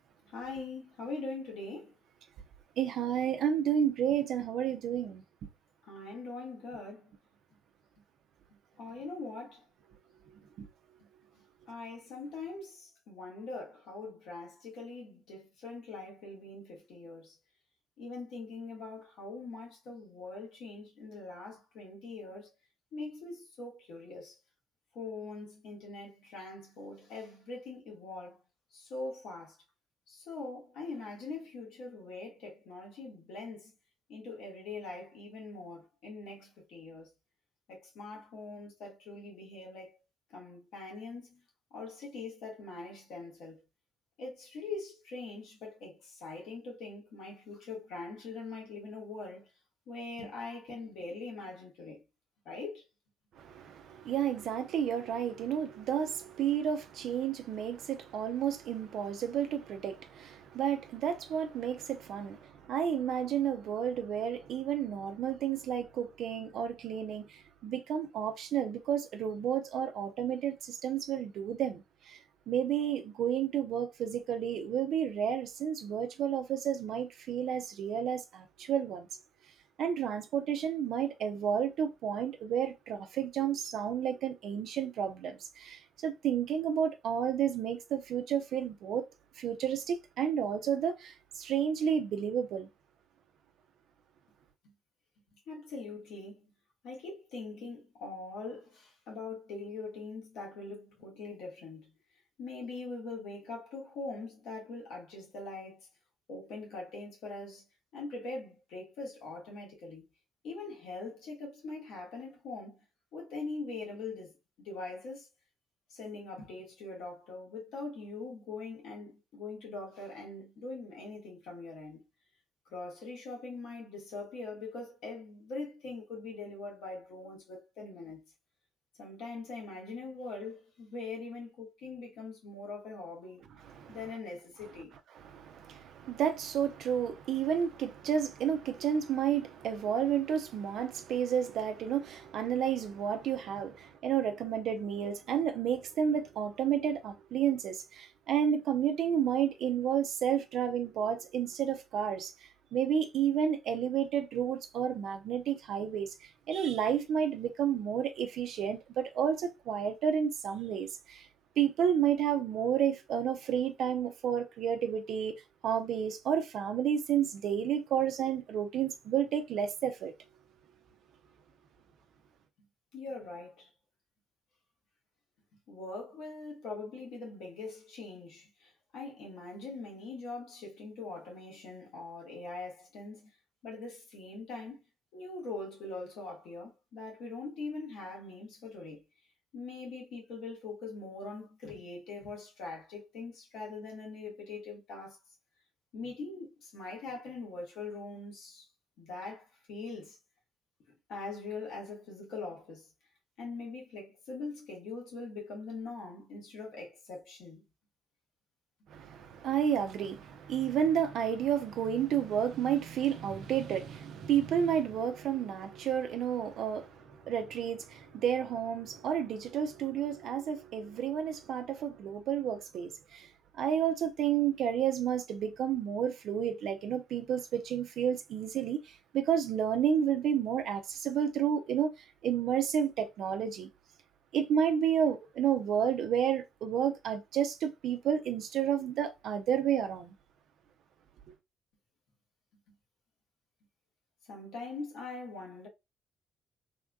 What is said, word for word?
Hi, how are you doing today? Hey, hi, I'm doing great, and how are you doing? I'm doing good. Uh, you know what? I sometimes wonder how drastically different life will be in fifty years. Even thinking about how much the world changed in the last twenty years makes me so curious. Phones, internet, transport, everything evolved so fast. So, I imagine a future where technology blends into everyday life even more in next fifty years, like smart homes that truly behave like companions or cities that manage themselves. It's really strange but exciting to think my future grandchildren might live in a world where I can barely imagine today, right? Yeah, exactly, you're right. You know, the speed of change makes it almost impossible to predict. But that's what makes it fun. I imagine a world where even normal things like cooking or cleaning become optional because robots or automated systems will do them. Maybe going to work physically will be rare since virtual offices might feel as real as actual ones. And transportation might evolve to point where traffic jams sound like an ancient problems. So thinking about all this makes the future feel both futuristic and also the strangely believable. Absolutely. I keep thinking all about daily routines that will look totally different. Maybe we will wake up to homes that will adjust the lights, open curtains for us, and prepare breakfast automatically. Even health checkups might happen at home with any wearable dis- devices sending updates to your doctor without you going and going to doctor and doing anything from your end. Grocery shopping might disappear because everything could be delivered by drones within minutes. Sometimes I imagine a world where even cooking becomes more of a hobby than a necessity. That's so true. Even kitchens, you know, kitchens might evolve into smart spaces that, you know, analyze what you have, you know, recommended meals and makes them with automated appliances. And commuting might involve self-driving pods instead of cars. Maybe even elevated routes or magnetic highways. You know, life might become more efficient but also quieter in some ways. People might have more if, you know, free time for creativity, hobbies, or family since daily chores and routines will take less effort. You're right. Work will probably be the biggest change. I imagine many jobs shifting to automation or A I assistance, but at the same time, new roles will also appear that we don't even have names for today. Maybe people will focus more on creative or strategic things rather than any repetitive tasks. Meetings might happen in virtual rooms that feels as real as a physical office, and maybe flexible schedules will become the norm instead of exception. I agree. Even the idea of going to work might feel outdated. People might work from nature, you know, uh, retreats, their homes, or digital studios as if everyone is part of a global workspace. I also think careers must become more fluid, like, you know, people switching fields easily because learning will be more accessible through, you know, immersive technology. It might be a, you know, world where work adjusts to people instead of the other way around. Sometimes I wonder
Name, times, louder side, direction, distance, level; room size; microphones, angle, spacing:
voice 1, 0.2-2.0 5.8-7.1 8.7-9.7 11.7-17.3 18.0-22.5 22.9-24.4 24.9-28.4 28.7-29.5 30.1-33.7 34.1-37.1 37.7-40.0 40.3-41.4 41.7-43.6 44.2-49.5 49.9-52.0 52.4-52.8 95.5-96.4 96.8-101.9 102.4-105.9 106.3-107.6 107.9-110.0 110.4-112.8 113.1-115.3 115.9-122.1 122.7-128.2 129.0-133.4 133.9-134.9 172.9-173.7 175.7-183.3 183.6-184.8 185.1-189.0 189.5-195.2 195.9-198.7 199.0-200.2 201.1-202.9 203.4-207.6 244.3-245.7, left 3 dB, 85° left, 1.6 m, -42 dB
voice 2, 2.8-5.2 10.6-10.7 53.4-71.8 72.1-72.2 72.5-79.1 79.8-89.0 89.4-92.7 133.8-134.0 135.2-152.3 152.7-156.1 156.5-161.2 161.6-165.3 165.6-170.1 208.9-223.3 223.6-228.8 229.1-231.9 232.2-233.7 234.3-240.1, right 9 dB, 75° right, 0.5 m, -31 dB
3.5 x 2.3 x 2.3 m
cardioid pair, 90°, 0 cm